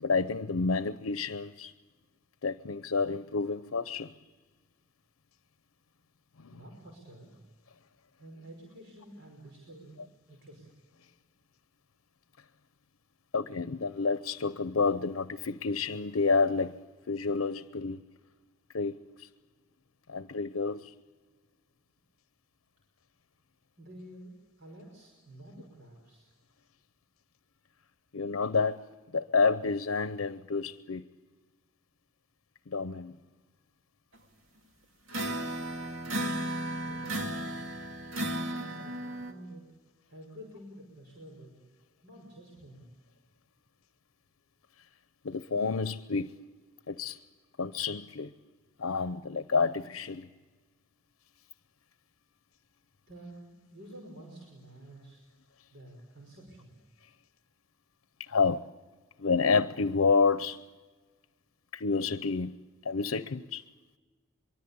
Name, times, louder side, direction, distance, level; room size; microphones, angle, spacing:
voice 1, 0.0-1.7 2.4-4.1 6.4-6.6 13.3-16.8 17.1-18.0 18.7-19.0 20.1-20.9 28.1-28.8 29.1-31.0 32.7-33.2 45.2-46.4 46.9-47.2 47.6-48.3 48.8-50.3 58.3-58.6 59.2-60.6 61.7-62.6 62.8-63.6, left 4 dB, 85° left, 0.7 m, -29 dB
voice 2, 6.5-7.3 8.2-10.0 10.3-10.7 23.8-26.3 36.8-37.7 38.1-39.6 40.1-41.6 42.0-42.9 53.1-55.2 55.7-56.7, right 1 dB, 60° right, 5.7 m, -50 dB
sound 1, 35.1-39.3, right 1 dB, 80° right, 2.5 m, -34 dB
24.0 x 24.0 x 8.7 m
head